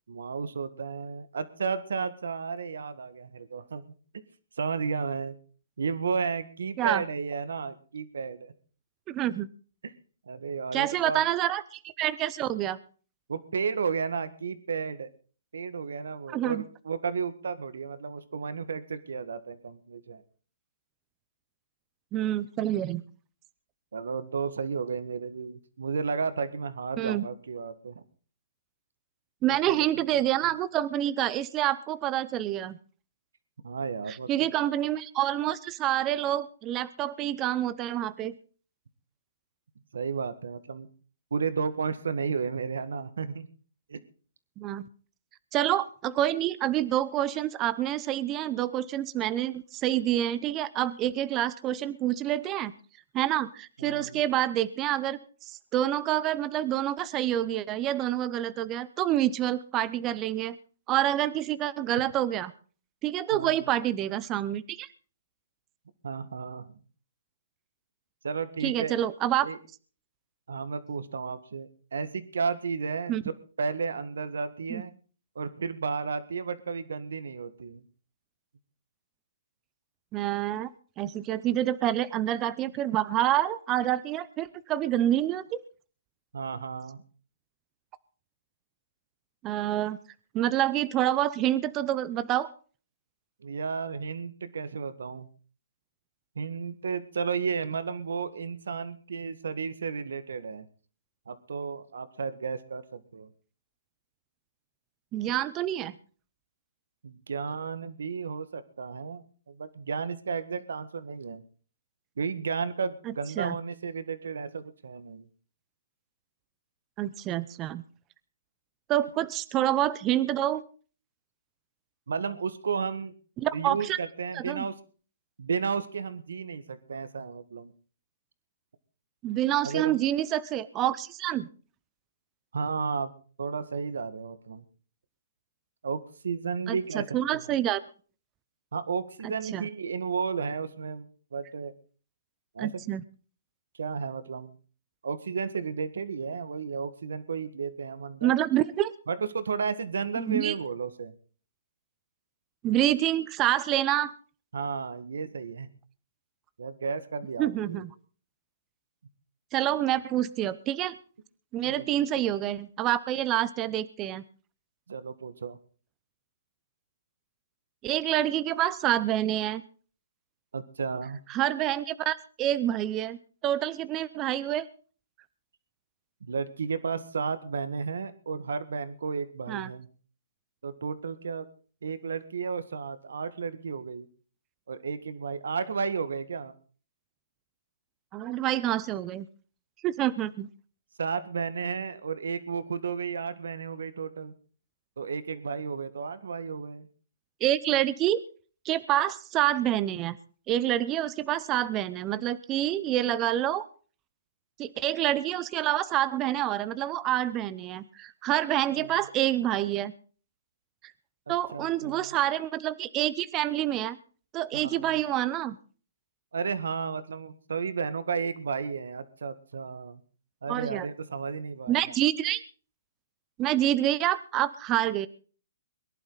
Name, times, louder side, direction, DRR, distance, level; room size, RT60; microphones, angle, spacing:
voice 1, 0.1-3.8 4.6-5.3 5.8-8.5 9.8-9.9 10.3-11.2 13.3-15.1 15.5-20.2 23.9-28.0 29.5-29.8 30.2-30.3 33.6-34.5 39.9-40.9 41.3-43.5 43.9-44.0 53.8-54.2 63.3-63.7 66.0-66.7 68.2-69.0 69.4-69.6 70.5-73.2 73.6-74.9 75.3-77.8 86.3-87.0 93.4-95.3 96.3-100.6 101.3-103.3 107.0-111.4 112.2-115.3 122.1-123.1 123.5-124.8 125.4-127.7 129.6-130.0 132.5-133.1 133.4-134.6 135.8-137.0 137.3-137.4 138.7-141.7 142.5-142.8 143.8-144.6 145.0-148.4 149.1-151.1 154.5-155.7 156.6-157.8 161.6-162.0 164.9-165.6 170.5-171.2 176.3-179.9 180.6-181.4 181.8-184.1 184.7-186.5 191.0-194.3 195.0-196.9 208.8-208.9 211.5-212.1 214.5-215.0 216.3-220.0 220.4-221.8, right 5 dB, 85° right, 12 dB, 1.7 m, -33 dB
voice 2, 9.1-9.5 10.7-12.8 16.3-16.6 22.1-23.0 27.0-27.2 29.4-32.8 34.1-38.3 44.6-44.9 45.5-52.7 53.1-60.5 60.9-62.5 63.0-64.9 68.6-69.5 73.1-73.2 74.7-74.8 80.1-80.7 81.0-85.6 89.4-90.0 90.3-92.5 105.1-105.9 113.1-113.6 117.0-117.8 118.9-120.6 123.4-124.0 124.3-124.7 129.2-131.5 136.7-137.8 139.2-139.6 142.6-143.0 148.2-148.9 150.2-150.5 152.6-154.1 157.4-157.9 159.5-161.0 161.5-164.2 167.8-169.6 171.3-173.2 173.4-174.7 179.5-179.7 188.1-189.3 189.8-190.5 197.4-198.2 198.6-200.2 200.5-203.7 204.6-209.9 211.3-214.0 214.3-215.6 220.5-220.9 221.7-222.4 223.4-225.1, right 13 dB, 20° right, 15 dB, 0.7 m, -27 dB
22.5 x 11.5 x 4.0 m, 0.39 s
hypercardioid pair, 155°, 0 cm